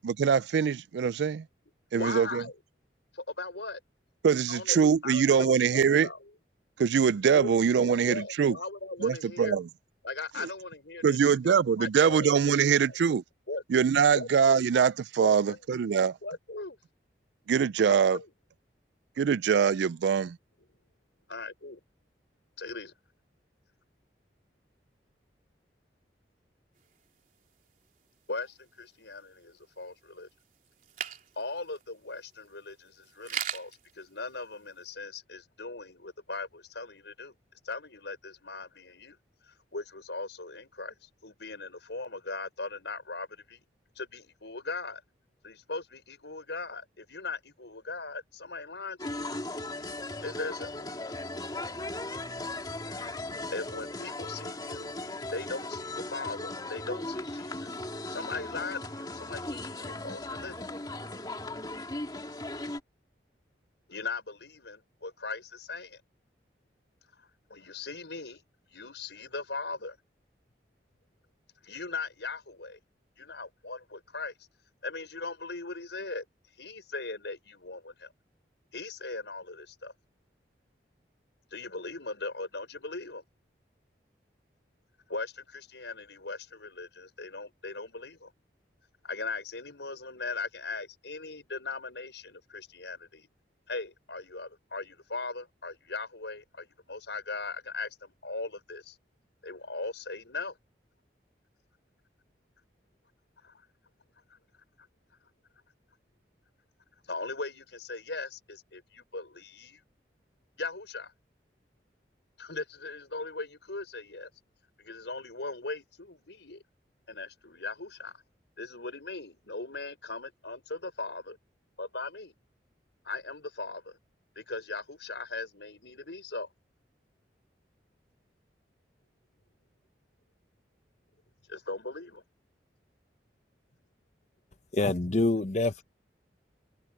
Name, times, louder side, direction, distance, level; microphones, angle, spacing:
voice 1, 0.0-1.4 1.9-2.4 4.2-6.1 6.8-8.6 9.0-9.7 10.4-10.5 11.0-13.2 13.7-16.2 17.5-18.2 19.2-20.4, right 7 dB, 75° right, 0.3 m, -23 dB
voice 2, 1.9-2.5 3.1-3.8 4.5-6.3 7.3-9.6 10.0-13.0 13.5-13.6 14.1-14.7 15.2-15.6 16.2-16.8 17.9-18.3 21.3-21.8 22.6-22.9 28.3-30.3 31.4-37.3 37.6-39.2 39.4-43.6 44.0-45.0 45.4-49.3 50.2-50.9 53.5-55.0 55.3-57.8 58.0-60.7 63.9-66.0 67.2-68.4 68.7-70.0 71.6-72.8 73.2-74.3 74.8-76.2 76.6-78.1 78.7-79.9 81.5-83.2 85.1-88.3 89.0-93.3 93.7-99.0 99.4-100.6 103.4-103.6 104.3-104.4 107.1-109.8 110.6-111.1 112.4-114.3 114.8-116.6 117.1-118.2 118.6-121.4 121.8-122.3 123.0-124.0 124.4-126.5 131.5-132.2, left 3 dB, 85° left, 5.5 m, -39 dB
sound 1, 26.8-34.9, right 8 dB, 50° right, 3.5 m, -43 dB
sound 2, 49.0-62.8, left 2 dB, 25° left, 2.5 m, -37 dB
voice 3, 134.8-135.8, left 2 dB, 40° left, 0.9 m, -26 dB
head